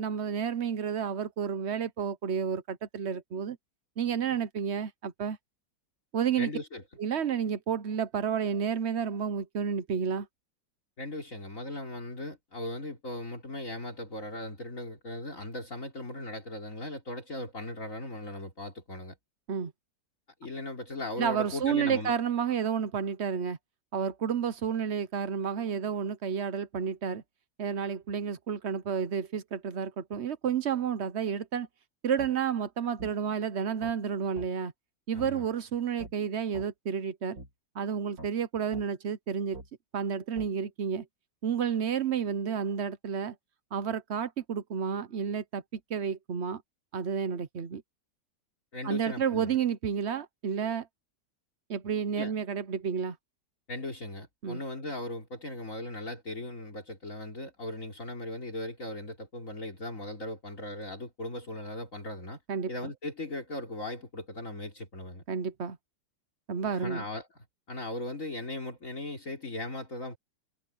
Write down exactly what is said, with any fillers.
நம்ம நேர்மைங்கிறது அவருக்கு ஒரு வேலை போகக்கூடிய ஒரு கட்டத்தில இருக்கும்போது, நீங்க என்ன நெனைப்பீங்க அப்ப? ஒதுங்கி ரெண்டு விஷயம் இருக்கு. நிக்கிறீங்களா? இல்ல நீங்க போட்டு இல்ல பரவால்ல என் நேர்மை தான் ரொம்ப முக்கியம்னு நிப்பீங்களா? ரெண்டு விஷயங்க. முதல்ல வந்து அவர் வந்து இப்போ மட்டுமே ஏமாத்த போறாரா? திருடுறது அந்த சமயத்தில மட்டும் நடக்கிறதுங்களா? இல்ல தொடர்ச்சியா அவர் பண்ணிடுறாரான்னு முதல்ல நம்ம பார்த்துக்கோணுங்க. ம். இல்லன்ன பட்சத்தில இல்ல அவரோட அவர் கூட்டாளிய சூழ்நிலை நம்ம காரணமாக ஏதோ ஒண்ணு பண்ணிட்டாருங்க. அவர் குடும்ப சூழ்நிலை காரணமாக ஏதோ ஒண்ணு கையாடல் பண்ணிட்டாரு. அ நாளைக்கு பிள்ளைங்க ஸ்கூலுக்கு அனுப்ப இது ஃபீஸ் கட்டுறதா இருக்கட்டும், இல்ல கொஞ்சம் அமௌண்ட் அதான் எடுத்தா திருடன்னா மொத்தமா திருடுவான், இல்ல தினம் தினம் திருடுவான் இல்லையா? இவர் ஆமா. ஒரு சூழ்நிலை கைதியா ஏதோ திருடிட்டார். அது உங்களுக்கு தெரியக்கூடாதுன்னு நெனச்சது தெரிஞ்சிருச்சு. இப்ப அந்த இடத்துல நீங்க இருக்கீங்க. உங்கள் நேர்மை வந்து அந்த இடத்துல அவர காட்டிக் குடுக்குமா? இல்ல தப்பிக்க வைக்குமா? அதுதான் என்னோட கேள்வி. ரெண்டு அந்த விஷயம் நான் இடத்துல பண்ணுவேங்க. ஒதுங்கி நிப்பீங்களா? இல்ல எப்படி இல்ல நேர்மைய கடைப்பிடிப்பீங்களா? ரெண்டு விஷயங்க. ம். ஒண்ணு வந்து அவர பத்தி எனக்கு முதல்ல நல்லா தெரியும் பட்சத்தில வந்து, அவரு நீங்க சொன்ன மாரி வந்து இதுவரைக்கும் அவர் எந்த தப்பும் பண்ணல. இதுதான் முதல் தடவ பண்றாரு. அதுவும் குடும்ப சூழ்நிலையில தான் பண்றாருன்னா, இத கண்டிப்பா, வந்து திருத்திக்கிறதுக்கு அவருக்கு வாய்ப்பு குடுக்க தான் நான் முயற்சி பண்ணுவேங்க. கண்டிப்பா. ரொம்ப ஆனா அருமை. அவ ஆனா அவரு வந்து என்னைய மட் என்னையும் சேர்த்து ஏமாத்த தான்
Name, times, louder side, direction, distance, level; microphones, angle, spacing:
voice 1, 0.0-3.6 4.0-5.4 6.1-6.5 7.0-10.3 19.5-19.7 21.2-23.6 23.9-27.2 27.6-31.7 32.0-34.7 35.1-37.4 37.7-39.6 39.9-41.0 41.4-43.3 43.7-46.6 46.9-47.8 48.8-50.9 51.7-53.2 54.4-54.6 62.5-62.7 65.3-65.8 66.5-67.0, right 7 dB, 50° right, 0.9 m, -31 dB
voice 2, 6.4-6.8 11.0-19.2 20.4-22.1 35.1-35.5 48.7-49.6 52.2-52.3 53.7-62.4 62.7-65.2 66.7-67.3 67.7-70.2, left 1 dB, 45° left, 3.7 m, -38 dB
sound 1, 32.2-32.3 33.0-33.1 33.8-34.0 34.4-34.5 35.2-35.3 36.0-36.1 36.5-36.7 37.4-37.5 38.2-38.3 38.7-38.9 39.5-39.7 40.4-40.5, right 2 dB, 90° right, 4.6 m, -44 dB
omnidirectional pair, 1.9 m